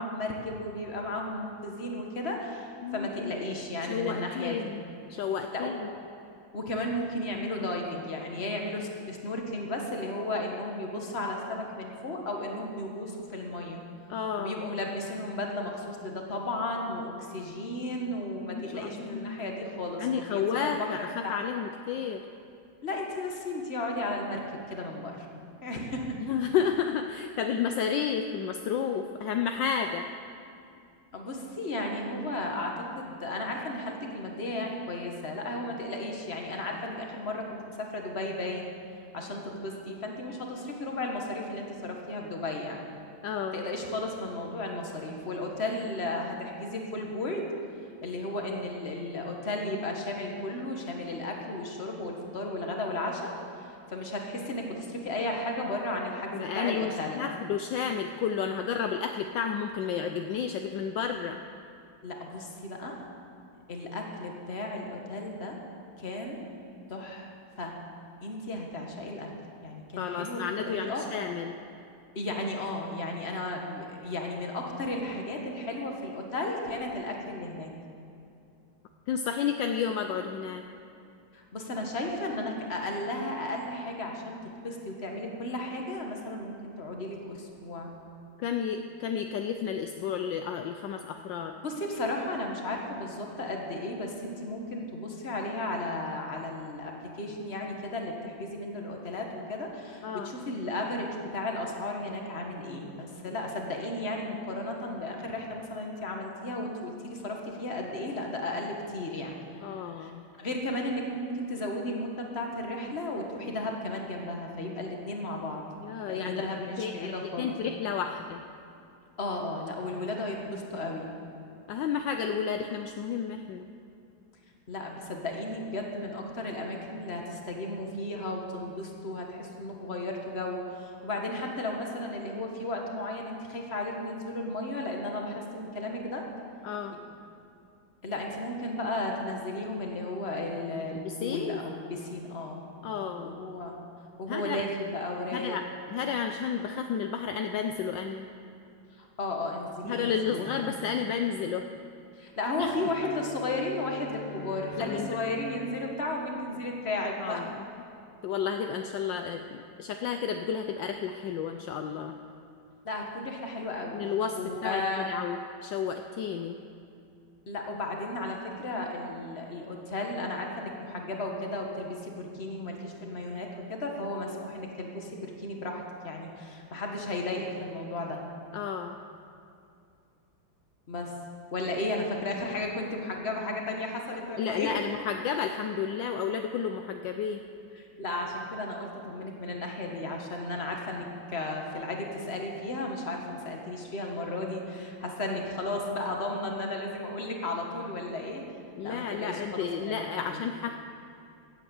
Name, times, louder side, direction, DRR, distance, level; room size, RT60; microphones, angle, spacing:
voice 1, 0.0-4.7 5.5-5.7 6.5-13.8 14.4-21.4 22.8-24.4 24.7-25.3 25.6-26.2 31.1-38.7 39.1-42.8 43.5-47.4 48.0-57.2 62.0-63.0 63.7-65.6 66.0-66.4 66.9-67.3 67.6-67.8 68.2-69.3 69.6-70.4 70.7-71.0 72.2-77.7 81.3-84.4 84.6-87.9 91.6-96.9 97.2-110.1 110.4-115.6 116.0-117.5 119.2-121.1 124.7-136.3 138.0-142.7 143.2-143.7 144.2-145.6 149.0-150.8 152.2-157.4 162.8-164.0 164.4-165.1 167.5-178.2 180.9-181.1 181.5-184.7 187.8-198.4 198.8-200.4, left 2 dB, 35° left, 1 dB, 1.7 m, -34 dB
voice 2, 2.8-3.3 3.9-5.9 14.1-14.6 18.5-19.4 20.0-22.2 26.3-30.0 43.2-43.6 56.3-61.4 70.0-71.5 79.1-80.6 88.4-91.6 100.0-100.3 109.6-110.2 115.8-118.4 121.7-123.7 136.6-137.0 140.9-141.6 142.8-143.4 144.3-144.6 145.3-148.3 149.8-151.6 152.6-152.8 153.0-153.1 154.8-155.2 157.2-157.7 158.2-162.2 163.9-166.6 178.5-179.0 184.4-187.4 198.8-200.7, left 7 dB, 75° left, 6 dB, 1.3 m, -32 dB
Bowed string instrument, 152.5-157.1, left 3 dB, 50° left, 3.2 m, -45 dB
16.5 x 8.9 x 7.1 m, 2.5 s
omnidirectional pair, 2.2 m